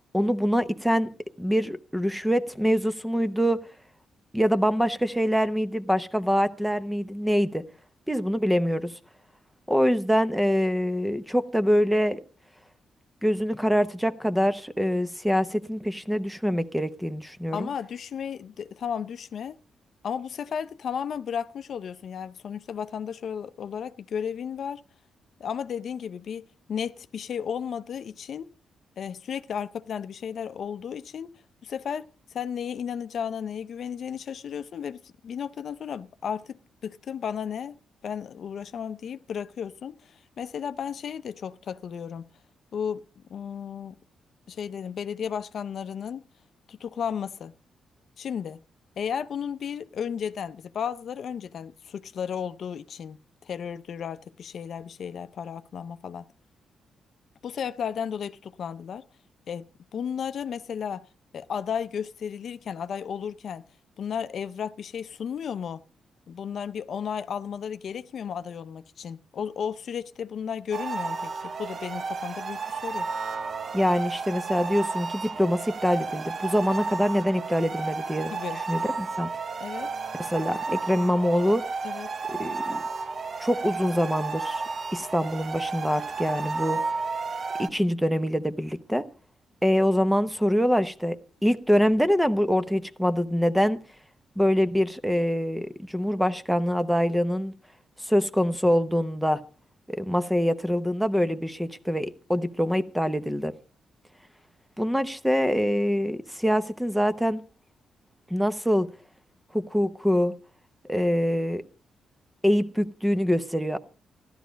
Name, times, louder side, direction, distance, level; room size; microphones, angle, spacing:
voice 1, 0.1-1.1 1.4-3.6 4.3-7.6 8.1-8.9 9.7-12.2 13.2-17.7 73.7-78.3 78.7-79.3 80.2-81.6 82.3-82.8 83.4-84.6 84.9-86.8 87.6-89.0 89.6-93.8 94.4-97.5 98.1-99.4 99.9-103.5 104.8-107.4 108.3-108.9 109.5-110.3 110.9-111.6 112.4-113.8, equal, ahead, 0.7 m, -24 dB
voice 2, 17.5-19.6 20.0-24.8 25.4-28.5 29.0-37.8 38.0-42.2 42.7-43.0 43.3-44.0 44.5-46.2 46.7-47.5 48.2-48.6 49.0-56.3 57.4-59.1 59.5-61.1 61.3-63.6 64.0-65.8 66.3-73.1 78.3-78.6 79.6-79.9 81.8-82.1, left 7 dB, 55° left, 0.6 m, -34 dB
sound 1, 70.7-87.7, right 4 dB, 35° right, 0.6 m, -32 dB
15.0 x 11.5 x 5.1 m
wide cardioid pair, 160°, 0 cm